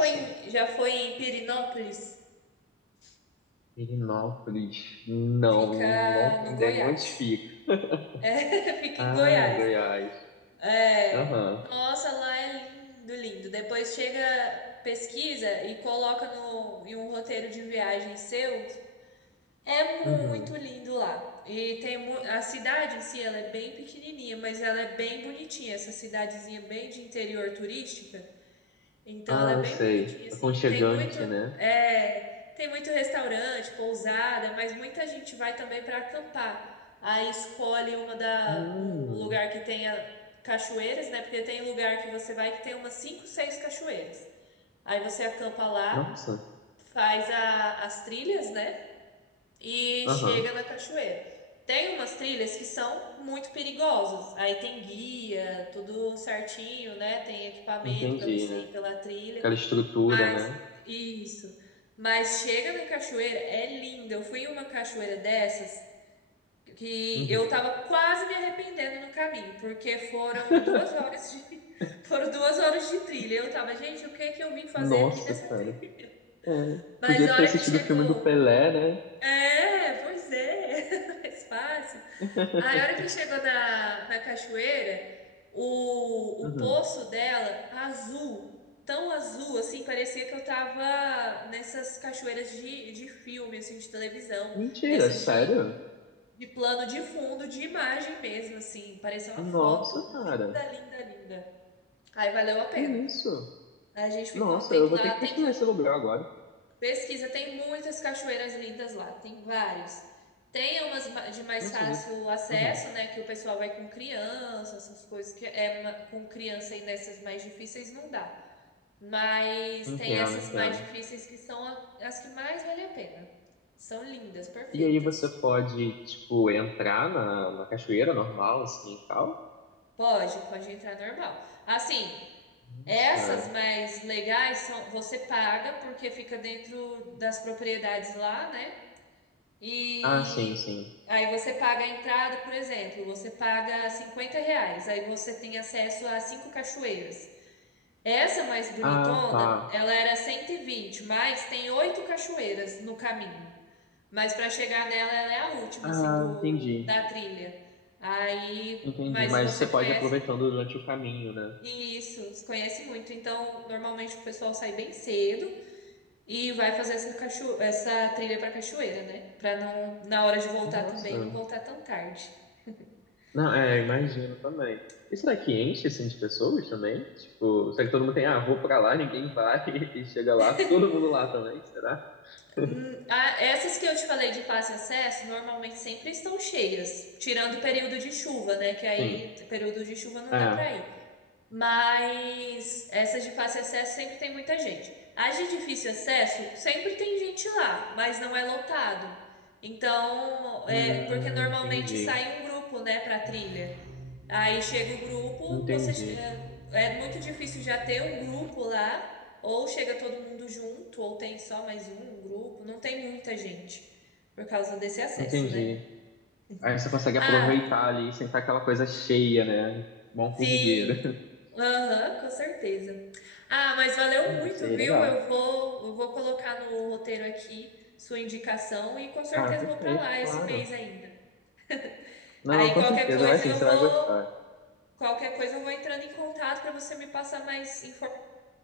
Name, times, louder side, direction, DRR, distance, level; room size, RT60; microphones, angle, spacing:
voice 1, 0.0-2.0 5.8-6.9 8.2-9.6 10.6-11.2 11.6-14.6 14.8-18.6 19.7-21.2 21.4-28.2 29.1-31.3 31.6-32.2 32.6-36.6 37.0-40.0 40.4-44.1 44.9-46.0 46.9-48.7 49.6-51.2 51.7-59.4 60.1-60.4 60.9-61.5 62.0-65.7 66.7-75.3 75.6-75.7 76.0-76.1 77.0-78.3 79.2-85.0 85.5-88.4 88.9-94.5 94.9-95.5 96.4-101.4 102.1-103.0 103.9-105.6 106.8-109.9 110.5-118.3 119.0-121.2 121.5-123.3 123.9-124.9 130.0-131.4 131.7-132.2 132.9-138.7 139.6-140.6 141.1-147.1 148.0-153.5 154.1-157.5 158.0-160.0 161.6-165.5 166.3-172.3 180.4-180.7 182.7-186.9 187.2-190.8 191.5-194.8 195.2-199.1 199.6-203.7 204.3-209.0 209.4-213.8 214.4-215.6 216.5-216.7 217.2-217.5 220.4-221.0 221.5-227.7 228.0-231.1 231.7-234.1 235.0-238.1, left 3 dB, 75° left, 5 dB, 1.2 m, -30 dB
voice 2, 3.8-7.4 7.7-8.2 8.6-8.7 9.0-10.2 11.1-11.6 20.0-20.5 29.3-30.1 30.4-31.6 38.5-39.3 45.9-46.4 50.0-50.4 57.8-58.7 59.4-60.6 67.1-67.5 70.3-70.8 71.8-71.9 74.8-75.8 76.5-76.8 77.1-79.0 82.2-82.8 83.7-83.8 86.4-86.7 94.5-95.7 99.4-100.6 102.8-103.5 104.3-106.3 111.6-112.0 112.5-112.8 119.9-120.8 124.7-129.4 132.7-133.4 140.0-140.9 148.8-149.6 155.8-156.9 158.8-161.5 170.8-171.4 173.3-174.8 175.1-182.8 189.0-189.2 190.3-190.6 200.7-202.1 205.5-206.2 215.2-215.8 216.6-219.8 220.1-221.2 224.3-225.1 229.3-230.6 232.4-234.2, left 5 dB, 60° left, 10 dB, 0.4 m, -27 dB
sound 1, 203.2-208.5, right 2 dB, 35° right, 0.5 m, -44 dB
16.0 x 13.5 x 3.2 m, 1.3 s
head